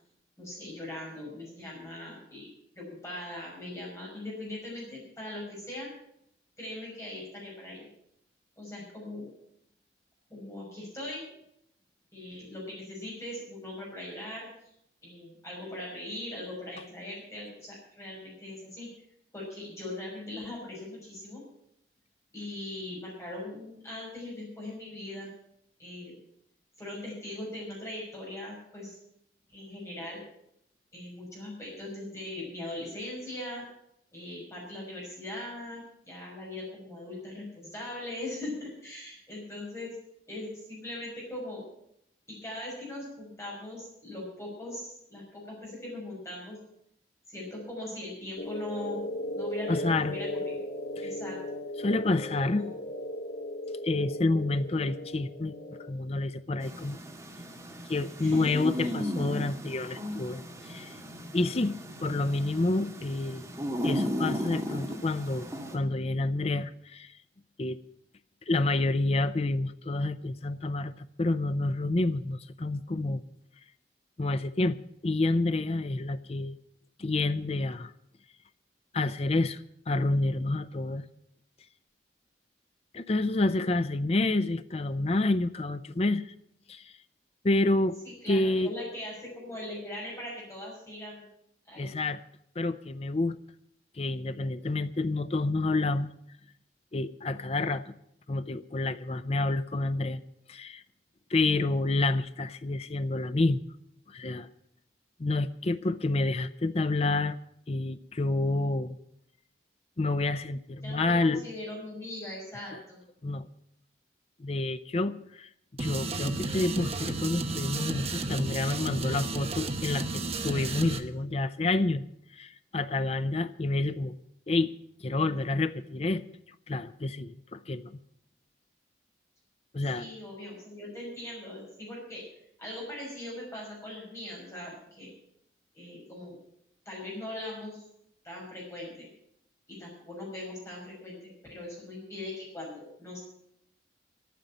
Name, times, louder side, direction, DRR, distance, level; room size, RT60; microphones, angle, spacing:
voice 1, 0.4-2.5 2.8-5.9 6.6-7.9 8.6-9.3 10.3-11.3 12.1-14.5 15.0-18.9 19.3-21.4 22.3-25.3 25.8-26.1 26.8-29.0 29.5-30.2 30.9-33.6 34.1-39.9 40.3-41.6 42.3-46.6 47.3-49.1 49.3-50.6 51.0-51.4 52.4-52.7 58.2-59.0 88.0-91.3 91.7-92.0 110.8-113.0 129.9-132.2 132.6-135.1 135.7-136.4 136.9-137.9 138.2-139.1 139.7-143.2, left 1 dB, 15° left, -4 dB, 5.8 m, -40 dB
sound 1, 48.4-55.9, left 1 dB, 70° left, 1.6 m, -36 dB
voice 2, 49.7-50.2 51.0-51.1 51.8-52.6 53.8-55.5 55.9-57.0 57.9-61.0 61.3-61.7 62.0-63.4 63.8-67.2 67.6-67.8 68.5-73.2 74.2-74.8 75.0-76.6 77.0-77.9 78.9-79.6 79.9-81.1 82.9-86.3 86.7-86.9 87.4-88.0 88.3-88.7 91.8-92.2 92.6-93.3 94.0-96.1 96.9-97.9 98.3-100.2 100.5-100.8 101.3-103.6 104.1-104.5 105.2-107.4 107.7-109.0 110.0-111.4 113.2-113.5 114.4-115.5 115.8-122.0 122.3-124.2 124.5-124.7 125.0-126.2 126.7-128.0 129.7-130.1, left 2 dB, 35° left, 12 dB, 0.5 m, -28 dB
sound 2, 56.6-65.8, equal, 20° right, 1.8 m, -36 dB
sound 3, 115.8-121.0, right 3 dB, 35° right, 1.0 m, -33 dB
12.0 x 9.4 x 8.9 m, 0.75 s
head